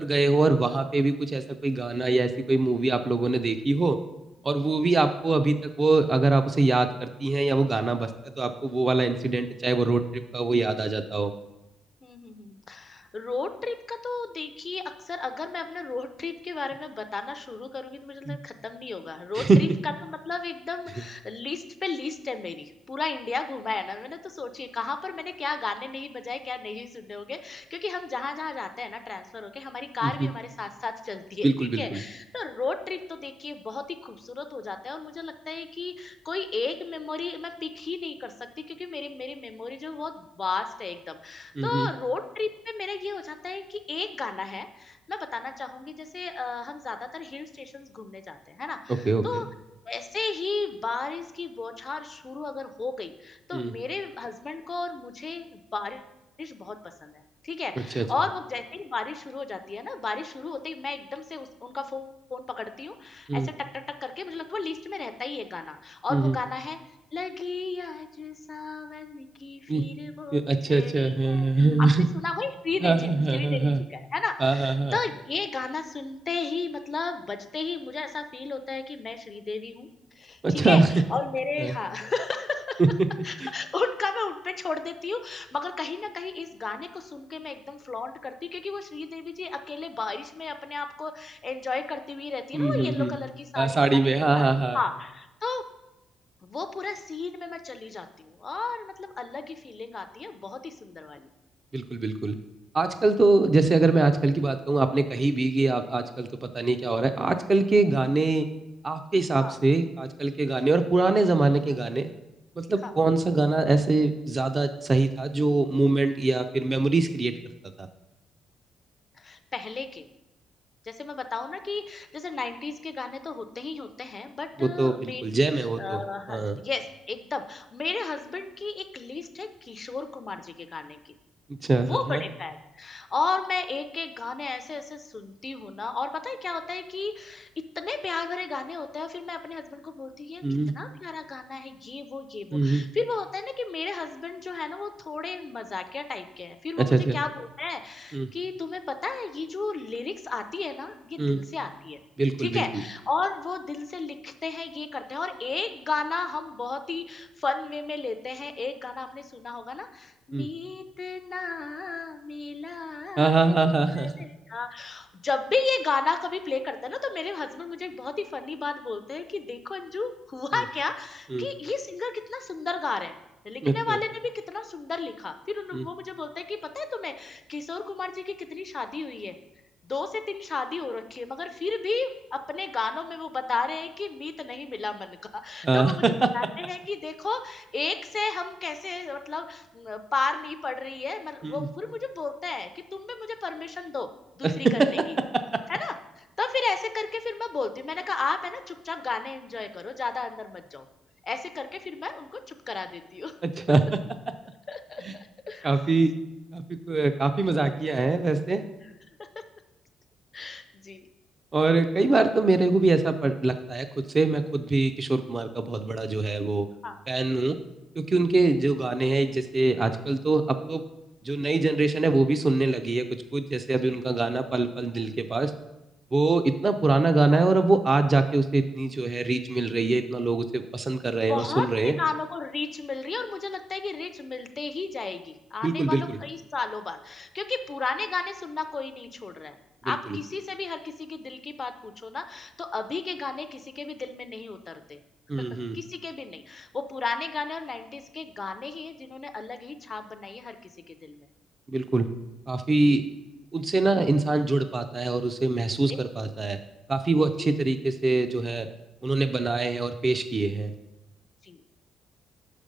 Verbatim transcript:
गए हो और वहाँ पे भी कुछ ऐसा कोई गाना या ऐसी कोई मूवी आप लोगों ने देखी हो और वो भी आपको अभी तक वो अगर आप उसे याद करती हैं या वो गाना बजता है तो आपको वो वाला इंसिडेंट चाहे वो रोड ट्रिप का वो याद आ जाता हो? हुँ, हुँ, हुँ। रोड ट्रिप का तो देखिए अक्सर अगर मैं अपने रोड ट्रिप के बारे में बताना शुरू करूँगी तो मुझे लगता है खत्म नहीं होगा। रोड ट्रिप का तो मतलब एकदम लिस्ट पे लिस्ट है मेरी। पूरा इंडिया घूमा है ना मैंने तो सोचिए कहाँ पर मैंने क्या गाने नहीं बजाए, क्या नहीं सुने होंगे। क्योंकि हम जहाँ-जहाँ जाते हैं ना ट्रांसफर होके हमारी कार भी हमारे साथ-साथ चलती है, बिल्कुल, ठीक है? बिल्कुल। तो रोड ट्रिप तो देखिए बहुत ही खूबसूरत हो जाता है और मुझे लगता है कि कोई एक मेमोरी मैं पिक ही नहीं कर सकती क्योंकि मेरी मेरी मेमोरी जो है बहुत वास्ट है एकदम। हुँ, तो हुँ। रोड ट्रिप पे मेरा ये हो जाता है कि एक गाना है, मैं बताना चाहूँगी जैसे अ, हम ज़्यादातर हिल स्टेशंस घूमने जाते हैं, है ना? ओके, तो ओके। ऐसे ही बारिश की बौछार शुरू अगर हो गई, तो हुँ। मेरे हस्बैंड को और मुझे बारिश बहुत पसंद है, ठीक है? अच्छा, अच्छा। और वो जैसे ही बारिश शुरू हो जाती है ना, बारिश शुरू होते ही मैं एकदम से उस उनका फ़ोन पकड़ती हूँ, हुँ। ऐसे टक, टक, टक करके मुझे लगता है वो लिस्ट में रहता ही है गाना और हुँ, वो हुँ। गाना है लगी आज सावन की हुँ। फिर वो अ, अच्छा, अच्छा। हाँ, छेड़ियाँ। हाँ, आपने हाँ। सुना होगा ये हाँ, श्रीनिधि हाँ, हाँ, हाँ, श्रीनिधि जी का है, है ना? हाँ। हाँ, हाँ, तो हाँ। ये गाना सुनते ही मतलब बजते ही मुझे ऐसा फ़ील होता है कि मैं श्रीदेवी हूँ, ठीक अच्छा। है? और मेरे हाँ। हाँ। उनका मैं उन पे छोड़ देती हूँ, मगर कहीं न कहीं इस गाने को सुन के मैं एकदम फ्लॉन्ट करती हूँ क्योंकि वो श्रीदेवी जी अकेले बारिश में अपने आप को एन्जॉय करती हुई रहती है ना, हुँ, वो हुँ, येलो हुँ। कलर की हाँ, साड़ी में साड़ी में। अपने हाँ, हाँ, गाने हाँ, हाँ। तो वो पूरा सीन में मैं चली जाती हूँ और मतलब अलग ही फीलिंग आती है, बहुत ही सुंदर वाली। बिल्कुल, बिल्कुल। आजकल तो जैसे अगर मैं आजकल की बात कहूँ आपने कही भी कि आप आजकल तो पता नहीं क्या हो रहा है। आजकल के गाने आपके हिसाब हाँ, से आजकल के गाने और पुराने ज़माने के गाने मतलब हाँ। कौन-सा गाना ऐसे ज़्यादा सही था जो मोमेंट या फिर मेमोरीज़ क्रिएट करता था? पहले के जैसे मैं बताऊँ ना कि जैसे नाइंटीज़ के गाने तो होते ही होते हैं बट वो तो बिल्कुल मेरी जैम है वो अ, तो। ह हाँ। यस एकदम मेरे हस्बैंड की एक लिस्ट है किशोर कुमार जी के गाने की। अच्छा, हाँ, वो बड़े हाँ। फैन और मैं एक-एक गाने ऐसे-ऐसे सुनती हूँ ना और पता है क्या होता है कि इतने प्यार भरे गाने होते हैं फिर मैं अपने हस्बैंड को बोलती हूँ, "ये हुँ, कितना हुँ। प्यारा गाना है ये वो, ये वो।" हुँ, हुँ। फिर वो होता है ना कि मेरे हस्बैंड जो है ना वो थोड़े मज़ाकिया टाइप के हैं। फिर वो अच्छा, मुझे अच्छा। क्या बोलते हैं हुँ, कि तुम्हें पता है ये जो लिरिक्स आती है ना ये हुँ। दिल से आती है, बिल्कुल, ठीक है? बिल्कुल। और वो दिल से लिखते हैं, ये करते हैं और एक गाना हम बहुत ही फन वे में लेते हैं, एक गाना आपने सुना होगा ना, हुँ। मीत ना मिला हाँ, हाँ, है हाँ, हाँ, हाँ। दरिया। जब भी ये गाना कभी प्ले करता है ना तो मेरे हस्बैंड मुझे एक बहुत ही फनी बात बोलते हैं कि देखो अंजू हुआ हुँ, क्या हुँ। कि ये सिंगर कितना सुंदर गा रहे हैं लिखने अच्छा। वाले ने भी कितना सुंदर लिखा फिर उन- हुँ। वो मुझे बोलते हैं कि पता है तुम्हें किशोर कुमार जी की कितनी शादी हुई है दो से तीन शादी हो रखी है मगर फिर भी अपने गानों में वो बता रहे हैं कि मीत नहीं मिला मन का तो वो मुझे बताते हैं हाँ। कि देखो एक से हम कैसे मतलब न, पार नहीं पड़ रही है मत- वो हुँ। फिर मुझे बोलते हैं कि तुम भी मुझे परमिशन दो दूसरी करने की है ना तो फिर ऐसे करके फिर मैं बोलती हूँ मैंने कहा आप है ना चुपचाप गाने एंजॉय करो ज्यादा अंदर मत जाओ ऐसे करके फिर मैं उनको चुप करा देती हूँ अच्छा। काफ़ी काफ़ी क काफ़ी मज़ाकिया हैं वैसे। जी और कई बार तो मेरे को भी ऐसा पड़ लगता है खुद से, मैं खुद भी किशोर कुमार का बहुत बड़ा जो है वो हाँ फ़ैन हूँ, क्योंकि उनके जो गाने हैं जैसे आजकल तो अब तो जो नई जनरेशन है वो भी सुनने लगी है कुछ-कुछ, जैसे अभी उनका गाना पल पल दिल के पास, वो इतना पुराना गाना है और अब वो आज जाके उसे इतनी जो है रीच मिल रही है, इतना लोग उसे पसंद कर रहे हैं और सुन बहुत रहे से हैं। गानों को रीच मिल रही है और मुझे लगता है कि रीच मिलते ही जाएगी आने बिल्कुल, वालों बिल्कुल। कई सालों बाद क्योंकि पुराने गाने सुनना कोई नहीं छोड़ रहा है आप बिल्कुल। किसी से भी हर किसी की दिल की बात पूछो ना तो अभी के गाने किसी के भी दिल में नहीं उतरते हुँ, हुँ। किसी के भी नहीं वो पुराने गाने और नाइंटीज़ के गाने ही हैं जिन्होंने अलग ही छाप बनाई है हर किसी के दिल में बिल्कुल, काफ़ी उनसे ना इंसान जुड़ पाता है और उसे महसूस कर एक पाता है। काफ़ी वो अच्छे तरीके से जो है उन्होंने बनाए हैं और पेश किए हैं। जी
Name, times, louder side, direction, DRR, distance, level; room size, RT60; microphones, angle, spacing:
voice 1, 0.0-4.0 4.4-8.1 8.4-11.3 18.3-18.4 19.3-19.6 30.0-30.3 31.4-32.0 41.6-41.9 49.0-49.4 53.5-53.7 58.0-58.1 63.3-63.5 66.1-66.4 69.7-69.8 70.3-72.1 72.8-73.8 74.4-75.0 80.4-80.9 81.6-81.7 82.8-82.9 92.5-93.1 93.6-94.8 101.7-102.4 102.7-108.5 108.8-112.1 112.6-117.3 117.8-117.9 124.6-126.0 126.3-126.5 131.6-132.2 140.4-140.7 142.5-142.9 146.8-147.2 148.1-148.3 151.2-151.4 152.2-152.6 160.3-160.5 163.2-164.1 171.3-171.5 173.6-174.0 175.7-175.8 185.6-186.3 191.4-191.7 194.4-194.9 195.3-195.6 203.4-203.8 205.0-205.1 205.6-206.1 206.5-208.6 211.5-213.9 214.1-216.7 217.1-217.6 218.0-220.8 221.2-223.1 223.3-225.5 226.1-232.0 235.6-236.2 239.9-240.0 245.3-245.8 251.7-252.1 252.5-253.0 253.5-256.6 256.9-258.7 259.0-260.7, right 3 dB, 30° right, 8 dB, 0.5 m, -24 dB
voice 2, 12.0-49.5 49.9-56.1 56.4-66.8 67.1-79.9 80.1-80.8 81.1-82.8 83.2-94.1 94.3-94.5 94.7-95.6 96.4-101.3 109.4-109.6 112.8-112.9 119.2-120.1 120.8-125.2 125.6-131.1 131.9-137.5 137.8-152.0 152.4-163.4 163.9-173.2 173.4-179.4 179.8-194.1 194.4-194.8 195.7-200.9 201.2-203.4 204.7-205.8 209.4-209.5 210.3-211.1 216.8-217.0 223.8-224.0 227.3-227.4 231.1-239.6 239.8-245.0 245.4-245.5 245.7-250.6 250.9-251.3 255.9-256.0 257.4-257.5 261.4-261.6, left 4 dB, 35° left, 7 dB, 0.5 m, -33 dB
5.7 x 5.0 x 5.3 m, 0.95 s
cardioid pair, 90°, 0 cm